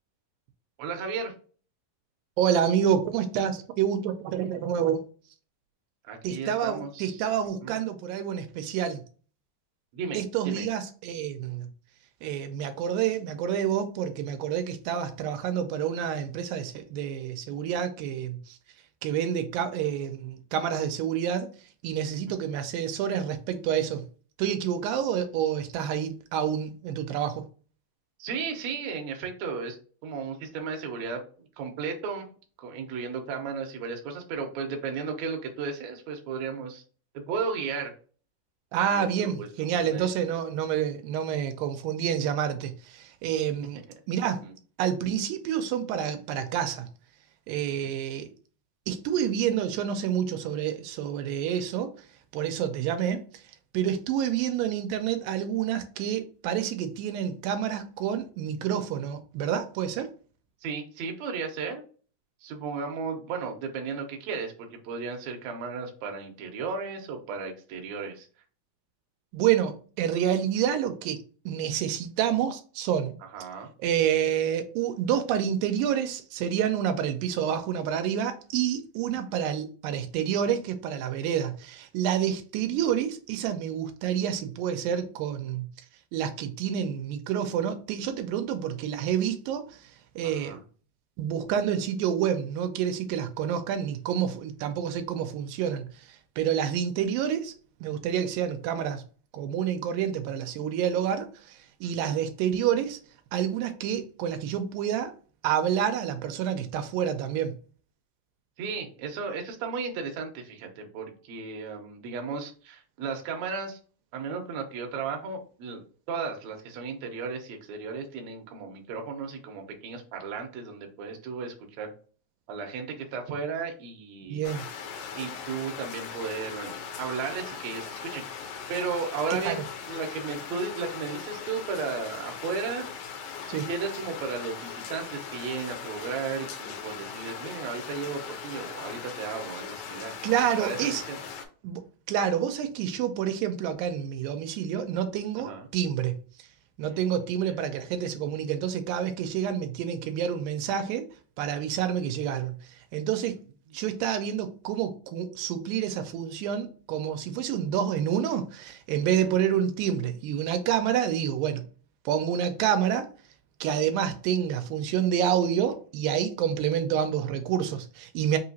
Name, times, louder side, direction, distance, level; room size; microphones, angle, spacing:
voice 1, 0.8-1.3 6.0-7.3 7.6-7.8 9.9-10.6 22.3-22.4 28.2-29.8 30.0-31.2 31.6-32.3 32.6-36.8 37.1-37.9 38.9-40.4 47.8-47.9 60.6-61.8 62.4-68.3 73.3-73.7 79.2-79.6 90.2-90.6 101.8-102.2 108.6-113.8 114.1-121.9 122.5-124.4 125.1-128.3 128.7-132.9 133.7-140.1 140.6-141.2 145.4-145.7 146.9-147.6 159.2-159.4, right 5 dB, 70° right, 1.8 m, -35 dB
voice 2, 2.4-5.0 6.2-9.0 10.1-11.7 12.2-18.6 19.0-21.5 21.8-24.1 24.4-27.4 38.7-43.8 44.1-44.4 44.8-46.9 47.5-48.3 48.9-51.9 52.3-53.4 53.7-60.1 69.3-71.2 71.5-73.2 73.8-85.7 86.1-89.9 90.2-90.6 91.2-97.5 97.8-99.0 99.3-103.0 103.3-105.1 105.4-107.6 124.3-124.7 129.5-129.6 133.5-133.7 140.2-141.0 141.6-146.2 146.8-151.1 151.4-152.6 152.9-153.4 153.7-161.6 162.1-163.1 163.6-168.4, right 9 dB, 85° right, 2.3 m, -28 dB
sound 1, 124.4-141.5, left 6 dB, 85° left, 2.4 m, -39 dB
5.5 x 2.8 x 2.7 m
omnidirectional pair, 4.0 m